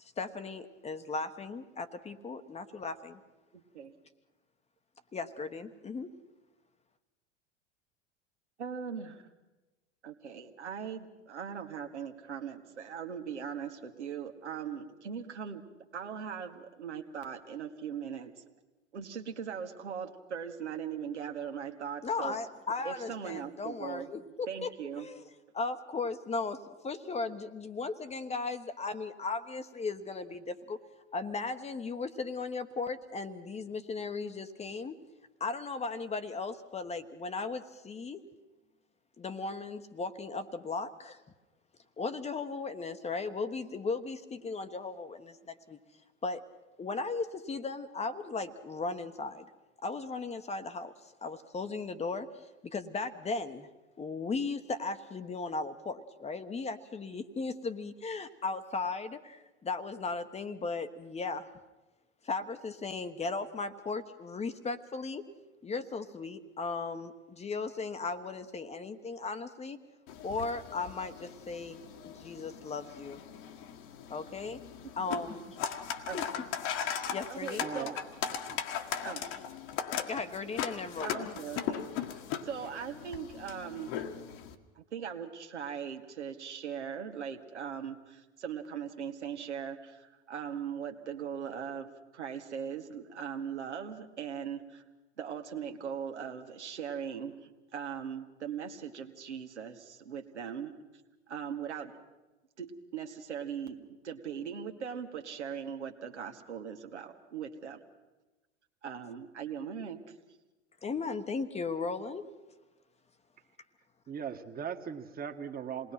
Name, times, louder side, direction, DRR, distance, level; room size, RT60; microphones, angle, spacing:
voice 1, 0.0-3.2 5.1-6.1 22.0-24.7 25.0-25.2 25.5-30.8 31.1-35.0 35.4-38.2 39.2-41.2 42.0-45.8 46.2-46.4 46.8-49.5 49.8-53.7 54.0-61.5 62.2-65.2 65.6-69.8 70.2-73.2 74.1-74.6 75.0-75.5 76.1-76.5 77.1-77.7 80.0-81.3 110.8-112.2, left 4 dB, 20° left, 9 dB, 1.2 m, -37 dB
voice 2, 3.5-3.9 8.6-9.2 10.0-15.6 15.9-18.4 18.9-22.4 22.8-24.1 24.5-25.1 75.0-75.3 76.1-76.2 77.0-78.0 79.0-79.4 81.0-84.0 84.8-94.8 95.2-100.7 101.3-101.9 102.6-107.8 108.8-110.0, right 7 dB, 80° right, 4 dB, 1.9 m, -40 dB
sound 1, 70.1-84.5, left 8 dB, 55° left, 1.8 m, -38 dB
voice 3, 77.6-78.0 78.5-78.6 114.1-115.9, right 7 dB, 25° right, 6 dB, 1.6 m, -39 dB
27.5 x 20.0 x 5.9 m, 1.1 s
figure-of-eight pair, 85°, 34 cm